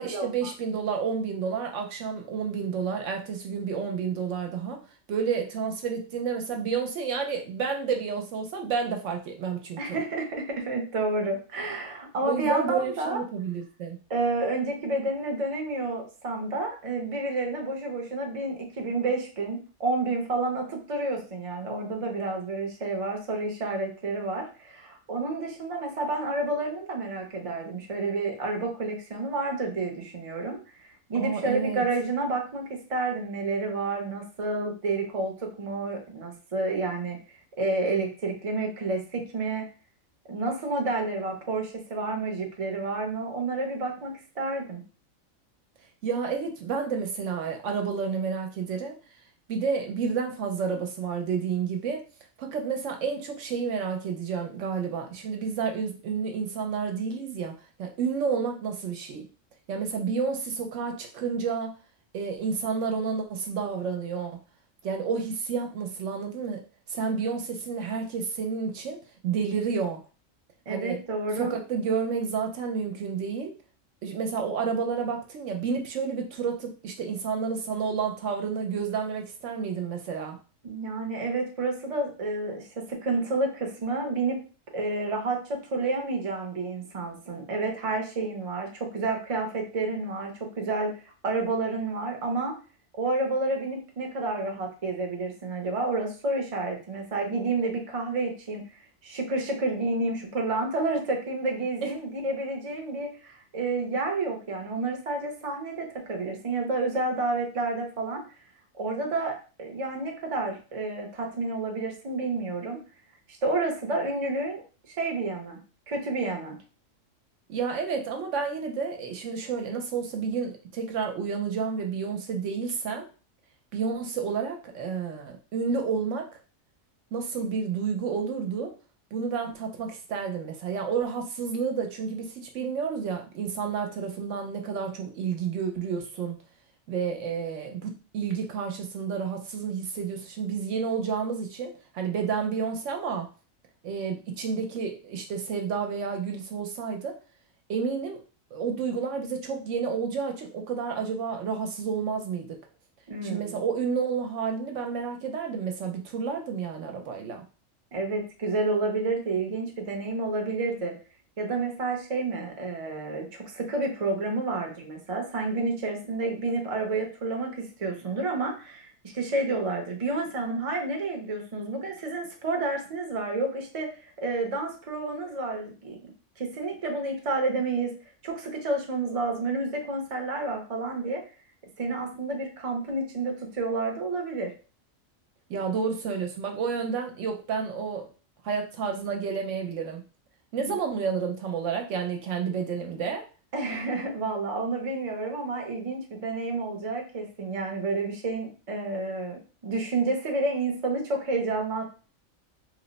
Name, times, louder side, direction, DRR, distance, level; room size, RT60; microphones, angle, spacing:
voice 1, 0.0-4.8 5.1-10.0 12.2-14.0 31.1-31.8 46.0-48.9 49.5-52.0 52.4-57.5 57.8-59.2 59.7-61.7 62.1-64.4 64.8-66.6 66.9-69.0 69.2-70.0 70.7-71.0 71.4-73.5 74.0-80.4 101.8-101.9 117.5-123.0 123.7-126.3 127.1-128.7 129.1-136.4 136.9-143.3 143.8-147.1 147.7-148.2 148.5-152.5 153.2-157.4 185.5-188.1 188.4-190.0 190.5-193.2, right 6 dB, 70° right, 4 dB, 0.8 m, -30 dB
voice 2, 9.8-13.2 14.1-30.6 31.1-37.2 37.6-39.7 40.3-44.8 70.7-71.5 80.6-84.4 84.7-92.6 93.0-98.6 99.0-108.2 108.8-112.8 113.4-114.6 114.9-115.6 115.9-116.6 153.1-153.6 157.9-160.9 161.4-176.0 176.4-177.9 178.2-181.2 181.8-184.5 190.6-190.7 193.5-201.8, right 3 dB, 40° right, 2 dB, 0.5 m, -30 dB
3.0 x 2.1 x 3.9 m, 0.36 s
omnidirectional pair, 1.4 m